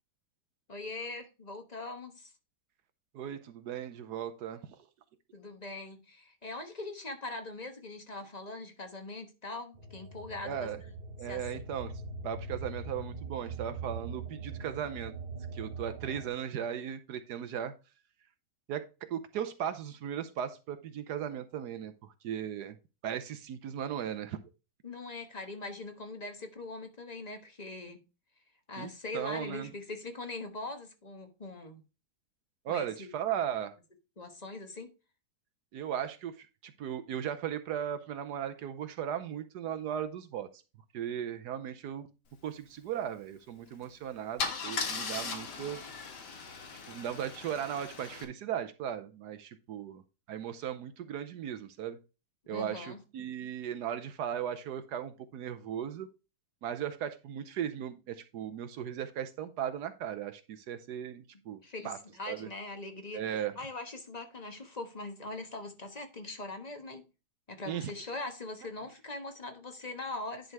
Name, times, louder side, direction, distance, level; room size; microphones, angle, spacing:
voice 1, 0.7-2.3 5.3-10.7 11.2-11.6 24.8-28.0 28.7-31.8 32.7-33.1 34.2-34.9 52.5-53.0 61.6-67.0 67.5-70.5, left 2 dB, 25° left, 1.3 m, -42 dB
voice 2, 3.1-4.6 10.4-10.8 11.2-11.9 12.2-15.1 15.5-17.7 18.7-18.8 19.1-22.8 23.0-24.4 28.8-29.7 32.6-33.7 35.7-40.6 40.9-42.1 42.4-45.8 46.9-50.0 50.3-52.0 52.5-56.1 56.6-62.0 62.3-62.5 63.1-63.6 67.7-67.9, right 9 dB, 75° right, 1.3 m, -37 dB
sound 1, 9.7-16.3, right 3 dB, 35° right, 1.2 m, -42 dB
Car / Engine starting / Idling, 43.7-43.9 44.4-48.2, left 5 dB, 85° left, 2.1 m, -38 dB
10.5 x 3.9 x 4.6 m
omnidirectional pair, 1.8 m